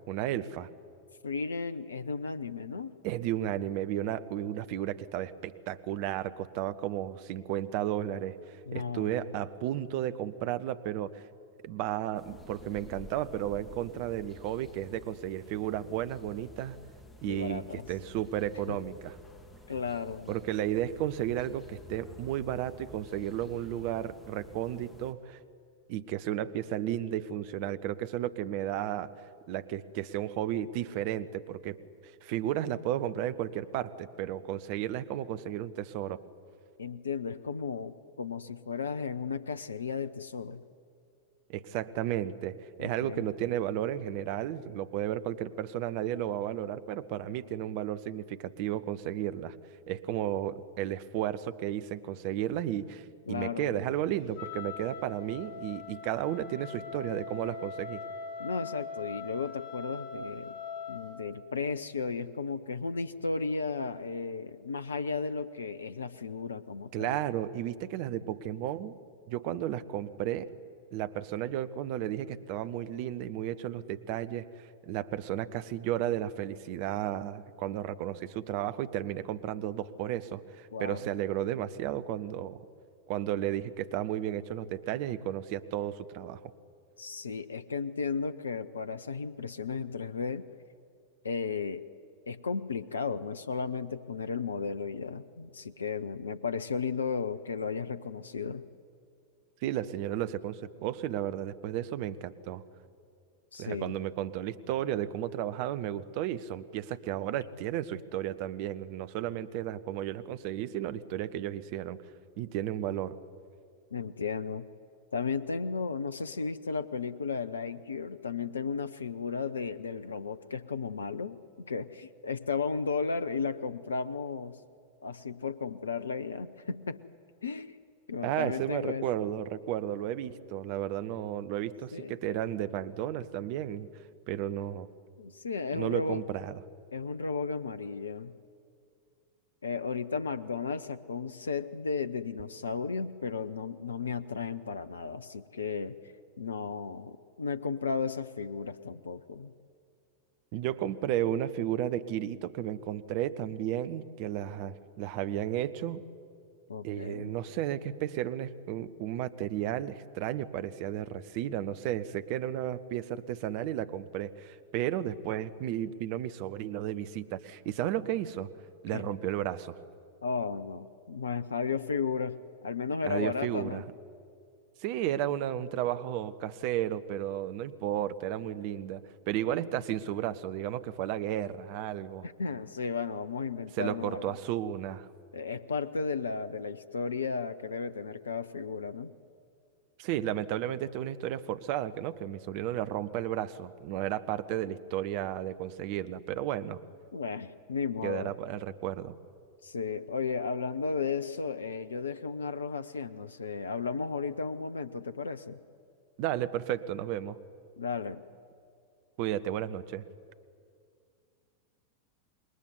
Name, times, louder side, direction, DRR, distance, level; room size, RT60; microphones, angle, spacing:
voice 1, 0.1-0.7 3.0-8.4 8.7-11.2 11.6-16.8 17.2-19.1 20.3-25.4 25.9-29.1 29.5-36.2 41.5-49.6 49.9-58.0 66.9-69.0 69.3-70.5 70.9-82.6 83.1-86.4 99.6-102.6 103.6-112.0 112.4-113.2 128.2-133.9 134.3-134.9 135.7-136.6 150.5-156.1 156.8-168.5 168.8-169.8 173.0-173.8 174.8-182.3 183.8-185.1 190.0-196.8 198.0-199.1 206.2-207.4 209.2-210.0, right 12 dB, 45° right, 14 dB, 1.0 m, -33 dB
voice 2, 1.2-2.9 8.7-9.2 17.3-17.9 18.7-18.8 19.7-20.3 36.8-40.6 42.8-43.2 53.3-53.8 58.4-60.6 60.9-67.2 80.7-81.0 87.0-90.5 91.2-91.8 92.3-98.6 103.5-103.9 113.9-114.7 115.1-124.6 125.0-127.0 127.4-127.8 128.1-129.1 131.9-132.4 135.2-136.2 136.9-138.3 139.6-146.0 146.4-149.5 156.7-157.3 168.9-169.1 170.2-173.8 182.2-184.4 185.3-189.1 197.1-198.3 199.6-205.6 207.8-208.2, left 5 dB, 70° left, 15 dB, 0.7 m, -34 dB
sound 1, 12.1-25.1, equal, 10° left, 3.0 m, -52 dB
Wind instrument woodwind instrument, 54.3-61.1, left 4 dB, 40° left, 3.3 m, -42 dB
27.0 x 21.5 x 9.7 m, 2.3 s
figure-of-eight pair, 90°, 0 cm